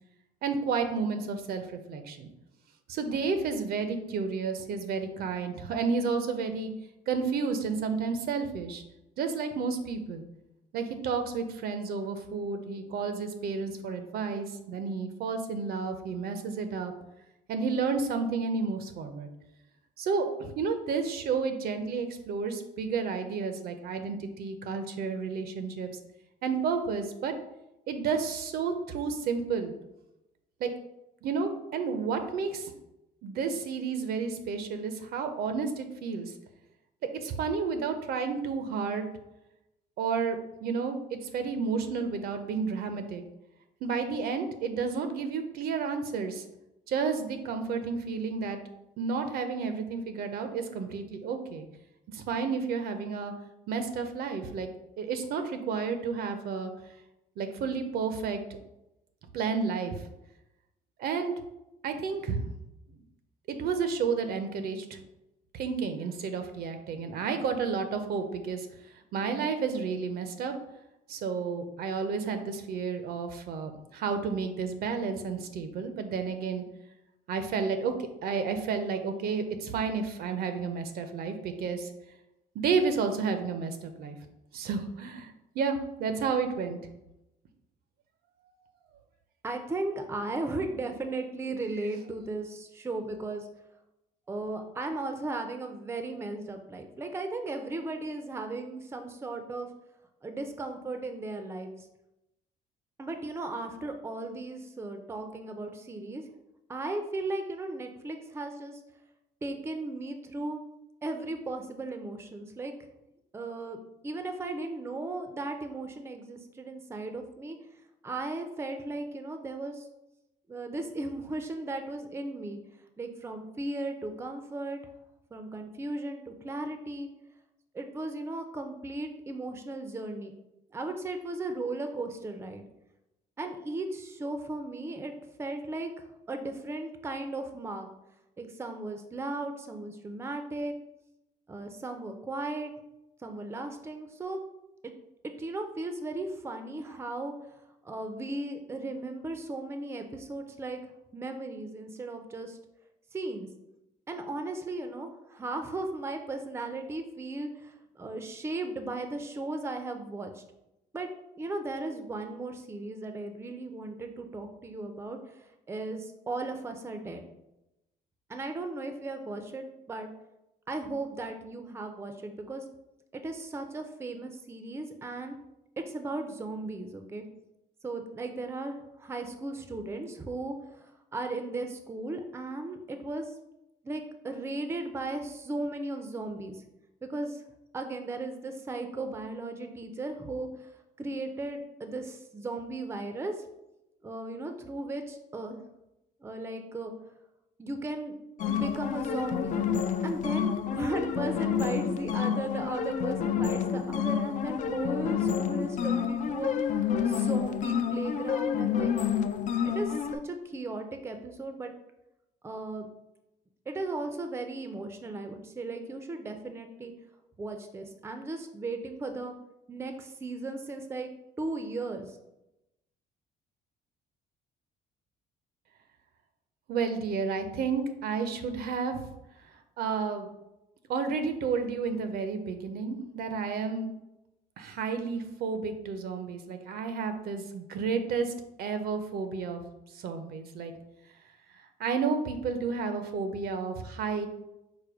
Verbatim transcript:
and quiet moments of self reflection. So Dave is very curious, he's very kind, and he's also very confused and sometimes selfish, just like most people. Like he talks with friends over food, he calls his parents for advice, then he falls in love, he messes it up, and he learns something and he moves forward. So, you know, this show it gently explores bigger ideas like identity, culture, relationships, and purpose, but it does so through simple like you know and what makes this series very special is how honest it feels. Like it's funny without trying too hard, or you know it's very emotional without being dramatic, and by the end it does not give you clear answers, just the comforting feeling that not having everything figured out is completely okay. It's fine if you're having a messed up life. Like i- it's not required to have a like fully perfect planned life. And I think it was a show that encouraged thinking instead of reacting. And I got a lot of hope because my life is really messed up. So I always had this fear of uh, how to make this balance and stable. But then again, I felt like okay, I, I felt like okay, it's fine if I'm having a messed up life because Dave is also having a messed up life. So yeah, that's how it went. I think I would definitely relate to this show because uh, I'm also having a very messed up life. Like, I think everybody is having some sort of uh, discomfort in their lives. But, you know, after all these uh, talking about series, I feel like, you know, Netflix has just taken me through every possible emotions. Like, uh, even if I didn't know that emotion existed inside of me, I felt like, you know, there was uh, this emotion that was in me, like from fear to comfort, from confusion to clarity. It was, you know, a complete emotional journey. I would say it was a roller coaster ride, and each show for me it felt like a different kind of mark. Like some was loud, some was dramatic, uh, some were quiet, some were lasting. So it it you know feels very funny how uh, we remember so many episodes like memories instead of just scenes. And honestly, you know, half of my personality feel uh, shaped by the shows I have watched. But you know, there is one more series that I really wanted to talk to you about is All of Us Are Dead. And I don't know if you have watched it, but I hope that you have watched it because it is such a famous series and it's about zombies. Okay, so like there are high school students who are in their school, and it was like raided by so many of zombies because again there is this psychobiology teacher who created this zombie virus, uh, you know, through which uh, uh, like uh, you can become a zombie, and then one person bites the other, the other person bites the other, and then whole school is turned into a zombie playground. And like it is such a chaotic episode, but uh, it is also very emotional, I would say. Like you should definitely watch this. I'm just waiting for the next season since like two years. Well, dear, I think I should have uh, already told you in the very beginning that I am highly phobic to zombies. Like, I have this greatest ever phobia of zombies. Like, I know people do have a phobia of height,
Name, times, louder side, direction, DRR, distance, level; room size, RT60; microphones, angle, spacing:
voice 1, 0.4-2.3 2.9-6.7 7.1-8.8 9.2-10.3 10.7-16.9 17.5-19.3 20.0-25.9 26.4-27.3 27.9-29.8 30.6-30.7 31.2-32.7 33.2-36.3 37.1-39.0 40.0-41.0 41.3-43.2 43.8-46.4 46.9-48.6 49.0-51.7 52.1-53.3 53.7-54.7 55.0-56.7 57.4-58.6 59.3-60.0 61.0-61.3 61.8-62.4 63.5-65.0 65.5-68.7 69.1-70.5 71.1-76.6 77.3-81.9 82.5-84.2 84.5-86.8 226.7-229.0 229.8-230.3 230.9-233.9 234.6-238.3 238.6-240.7 241.8-244.3, right 5 dB, 65° right, 8 dB, 0.6 m, -31 dB
voice 2, 89.4-93.5 94.3-99.7 100.2-101.7 103.0-106.2 106.7-108.8 109.4-110.6 111.0-112.7 113.3-113.8 114.0-117.6 118.0-119.9 120.5-122.6 123.0-124.8 125.3-127.1 127.7-130.3 130.7-132.6 133.4-135.1 135.4-137.9 138.4-140.7 141.5-142.7 143.2-144.4 144.8-144.9 145.4-147.3 147.8-150.8 151.1-152.6 153.1-153.5 154.1-160.4 160.9-161.1 161.4-165.2 165.7-167.2 168.3-170.1 170.7-172.6 173.1-175.4 175.9-177.2 177.8-183.3 183.8-186.6 187.1-187.4 187.7-190.7 191.0-193.3 194.0-195.6 196.2-196.9 197.6-198.1 198.5-199.6 200.0-208.9 209.6-211.7 212.4-212.9 213.7-216.9 217.4-219.3 219.7-221.1 221.4-222.2, right 2 dB, 15° right, 6 dB, 0.5 m, -36 dB
sound 1, 198.4-210.2, left 8 dB, 50° left, 0.4 m, -29 dB
4.9 x 2.2 x 4.7 m, 0.90 s
cardioid pair, 110°, 17 cm